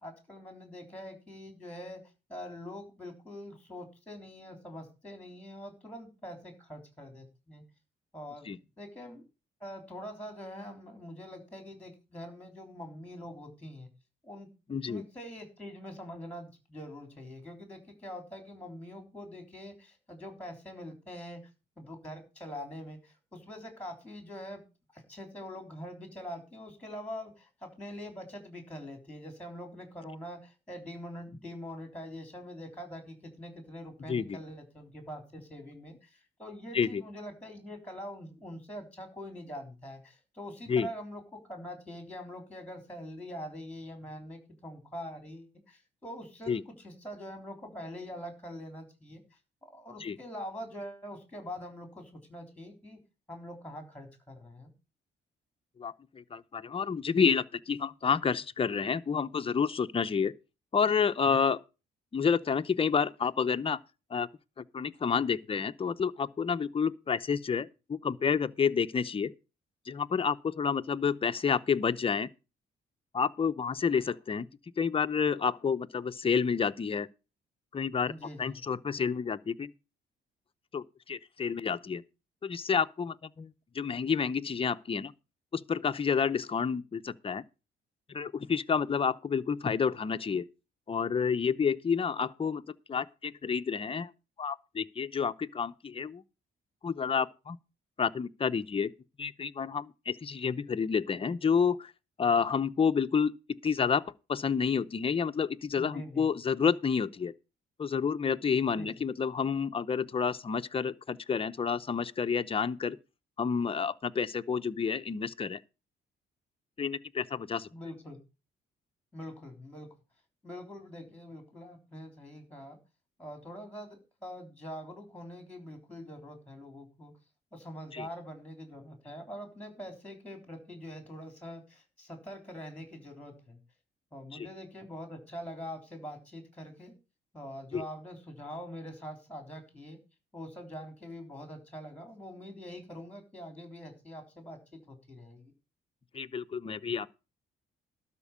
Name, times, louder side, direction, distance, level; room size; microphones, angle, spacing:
voice 1, 0.0-2.0 2.3-7.6 8.1-8.5 8.8-9.2 9.6-13.9 14.2-14.5 14.9-21.4 21.8-24.6 24.9-49.2 49.6-53.0 53.3-54.7 78.0-78.6 105.7-106.3 108.7-108.9 117.7-118.2 119.1-119.9 120.4-122.8 123.2-127.1 127.5-133.6 134.1-136.9 137.3-140.0 140.3-145.5, equal, 5° left, 3.4 m, -44 dB
voice 2, 14.7-15.0 34.1-34.4 36.7-37.0 40.7-40.9 46.5-46.6 50.0-50.2 55.8-60.3 60.7-61.6 62.1-63.8 64.1-64.3 64.6-69.3 69.9-72.3 73.1-74.5 74.8-77.1 77.7-78.1 78.4-79.7 80.7-82.0 82.4-85.1 85.5-87.4 88.1-90.4 90.9-92.6 92.9-94.1 94.4-96.2 96.8-97.6 98.0-98.9 99.2-101.9 102.2-103.3 103.6-104.0 104.3-107.3 107.8-113.0 113.4-115.6 116.8-117.7 127.9-128.1 134.3-134.5 137.7-137.8 146.1-147.1, left 6 dB, 30° left, 0.7 m, -29 dB
12.5 x 4.5 x 8.4 m
cardioid pair, 90°, 20 cm